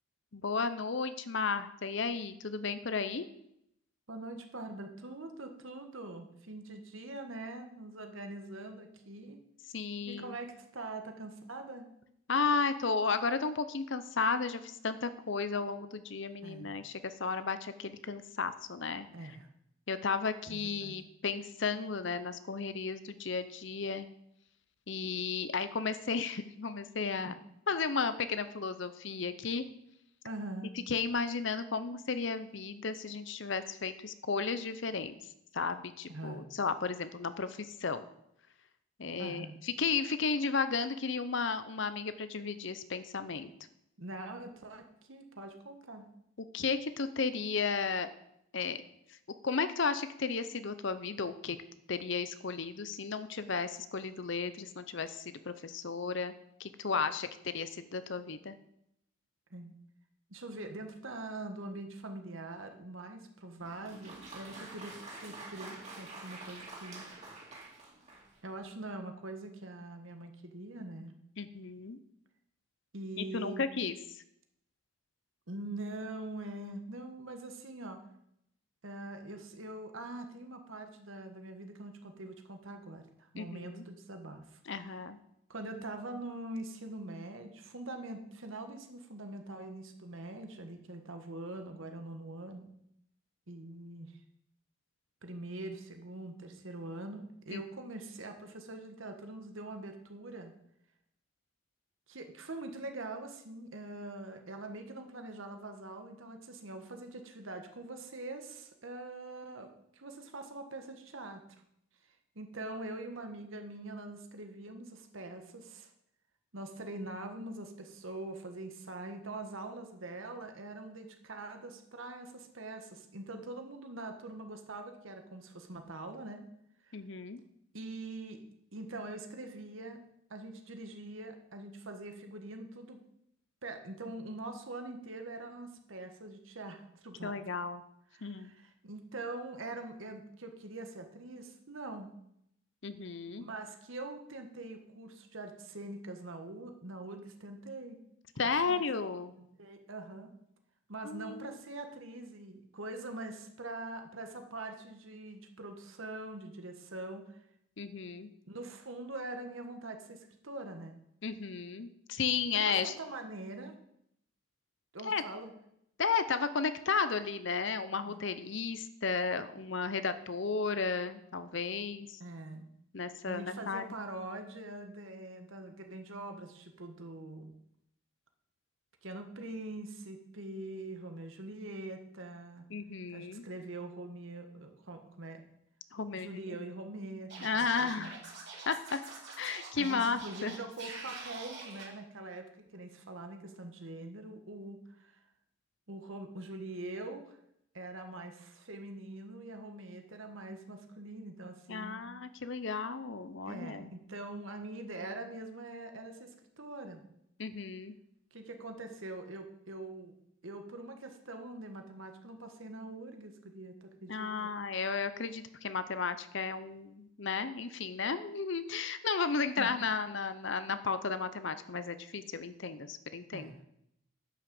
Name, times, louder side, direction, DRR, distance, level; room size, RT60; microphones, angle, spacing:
voice 1, 0.3-3.3 9.7-10.4 12.3-19.1 19.9-24.1 24.9-27.3 27.7-29.6 30.9-35.2 35.5-38.1 39.0-43.5 46.4-48.1 48.5-48.8 49.1-49.2 49.4-51.6 51.9-56.3 56.6-58.6 71.4-72.0 73.2-74.2 83.4-83.8 84.7-85.2 97.5-97.9 126.9-127.4 137.2-137.8 138.2-138.5 142.8-143.5 148.4-149.3 151.0-151.6 157.8-158.3 161.2-162.9 165.0-165.2 166.0-172.2 172.9-173.8 182.7-183.4 185.9-186.6 187.4-188.1 188.7-189.0 189.4-190.6 201.7-203.9 207.4-208.0 214.1-223.5, left 5 dB, 60° left, 12 dB, 0.7 m, -34 dB
voice 2, 4.1-9.4 10.1-11.9 16.4-16.8 19.1-19.5 20.5-20.9 27.2-27.4 30.2-30.7 36.1-36.5 39.2-39.6 44.0-46.1 59.5-59.8 60.3-67.0 68.4-71.2 72.9-73.6 75.5-78.0 78.8-84.6 85.5-92.7 93.5-94.2 95.2-100.5 102.1-109.7 109.9-111.4 112.3-115.9 116.5-126.4 126.8-127.0 127.7-128.4 128.7-130.0 130.3-133.0 133.6-137.3 138.1-142.1 143.4-148.0 148.4-148.8 149.3-150.3 150.9-157.2 158.4-161.0 162.5-163.7 164.9-165.5 168.1-168.2 172.2-172.7 173.2-177.5 179.0-182.7 183.1-185.4 186.1-188.2 189.7-195.2 195.9-197.4 197.7-202.0 203.4-207.0 208.3-210.1 210.4-214.5 219.6-219.7 223.3-223.6, right 2 dB, 70° right, 6 dB, 1.4 m, -43 dB
Applause, 63.6-68.5, right 2 dB, 30° right, 2.6 m, -47 dB
Scratching (performance technique), 187.3-191.8, right 4 dB, 55° right, 3.4 m, -45 dB
11.0 x 6.3 x 6.9 m, 0.76 s
head